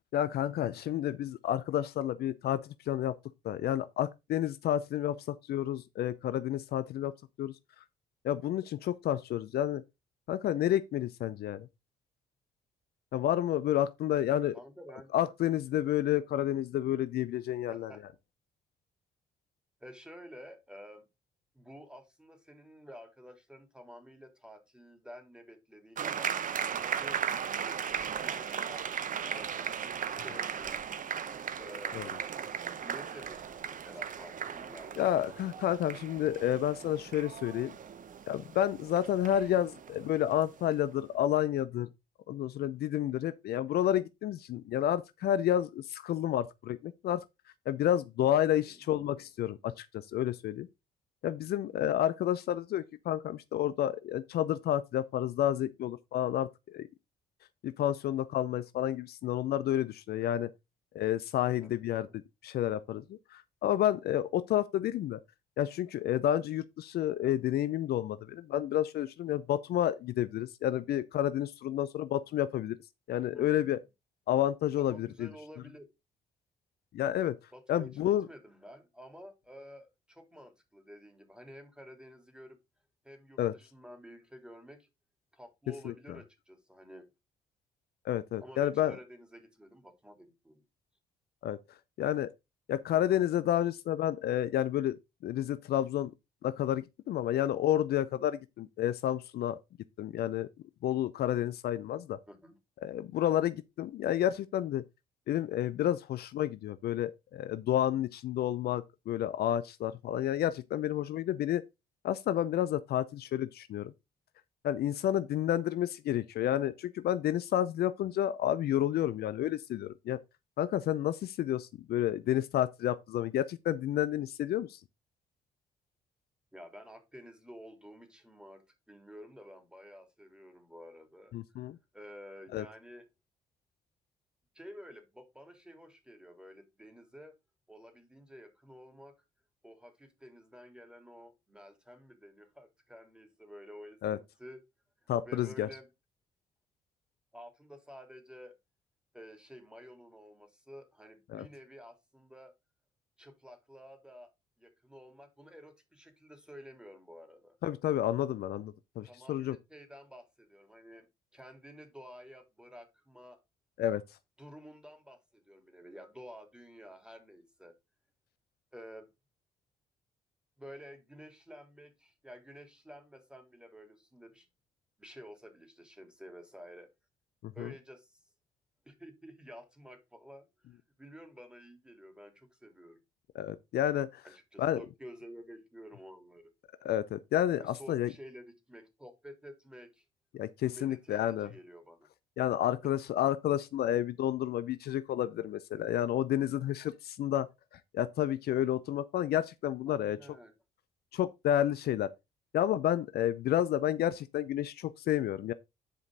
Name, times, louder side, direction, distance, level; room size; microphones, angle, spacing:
voice 1, 0.1-3.1 3.4-7.1 7.4-7.5 8.2-9.8 10.3-11.7 13.1-14.6 15.1-17.9 31.9-32.1 35.0-37.7 38.3-41.9 42.3-47.2 47.7-49.9 50.1-50.7 51.2-56.9 57.6-60.5 60.9-62.1 62.4-63.0 63.3-65.2 65.6-72.8 73.1-73.8 74.3-75.3 76.9-77.3 77.7-78.3 83.4-83.5 85.8-85.9 88.1-89.0 91.4-91.6 92.0-92.3 92.7-95.0 95.2-96.1 96.4-99.6 100.0-100.5 100.8-102.2 102.8-104.8 105.3-111.6 112.0-113.9 114.6-120.2 120.6-124.8 131.3-131.8 132.5-132.6 144.0-144.2 145.1-145.7 151.3-151.4 157.6-159.6 163.8-164.0 177.4-177.7 183.3-184.2 184.6-184.8 186.8-188.1 190.3-191.5 192.4-197.5 197.9-200.2 201.1-202.1 202.5-205.5, left 11 dB, 60° left, 0.6 m, -30 dB
voice 2, 14.5-15.1 17.7-18.1 19.8-21.1 21.5-27.2 27.6-30.8 31.6-35.1 48.5-48.9 61.4-62.2 73.3-73.9 74.7-75.9 77.5-77.9 78.3-82.6 83.0-84.9 85.3-87.1 88.4-90.6 102.3-102.6 126.5-131.6 131.9-133.1 134.5-137.4 137.7-139.2 139.6-144.6 145.0-145.9 147.3-148.6 149.1-152.5 153.2-154.3 154.6-157.6 159.0-161.1 161.3-163.4 164.4-167.8 168.7-169.1 170.6-174.5 175.0-176.9 177.5-178.2 178.9-183.0 184.2-186.5 187.6-190.1 190.6-192.1 192.5-192.8 199.9-200.5, equal, 5° right, 3.6 m, -51 dB
sound 1, 26.0-40.9, right 8 dB, 45° right, 0.9 m, -37 dB
9.9 x 5.2 x 3.9 m
hypercardioid pair, 45°, 18 cm